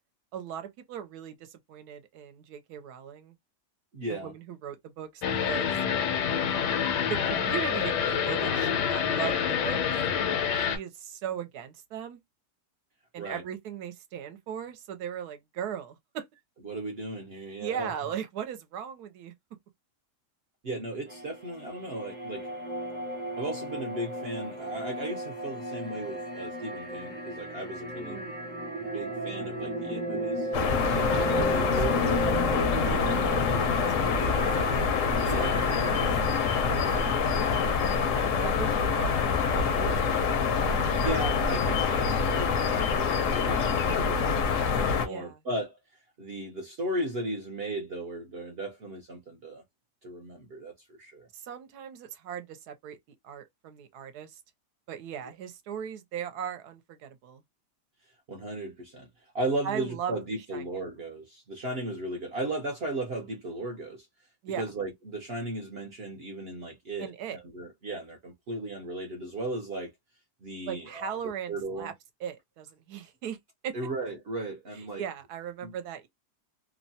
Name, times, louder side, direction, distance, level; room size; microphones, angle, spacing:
voice 1, 0.3-3.4 4.1-5.8 7.1-9.8 10.5-12.2 13.1-16.4 17.6-19.3 28.0-28.4 30.7-36.2 38.3-40.4 45.0-45.4 51.3-54.4 54.9-57.4 59.6-60.1 60.5-60.6 64.4-64.6 67.0-67.4 70.7-71.9 72.2-73.4 73.6-73.7 75.0-76.1, right 8 dB, 75° right, 1.1 m, -38 dB
voice 2, 3.9-4.3 13.2-13.4 16.6-17.9 20.6-22.5 23.4-28.2 28.9-30.5 30.9-32.2 32.5-33.1 35.3-35.6 39.5-40.0 40.9-45.8 46.2-49.6 50.0-51.3 58.3-64.1 64.6-69.9 70.4-71.2 71.5-71.9 73.7-75.0 75.6-75.7, right 1 dB, 60° right, 0.6 m, -36 dB
sound 1, 5.2-10.8, left 7 dB, 85° left, 1.3 m, -27 dB
sound 2, 21.1-38.0, equal, 10° right, 0.5 m, -34 dB
sound 3, 30.5-45.1, left 5 dB, 65° left, 0.8 m, -26 dB
3.0 x 2.1 x 2.6 m
omnidirectional pair, 1.8 m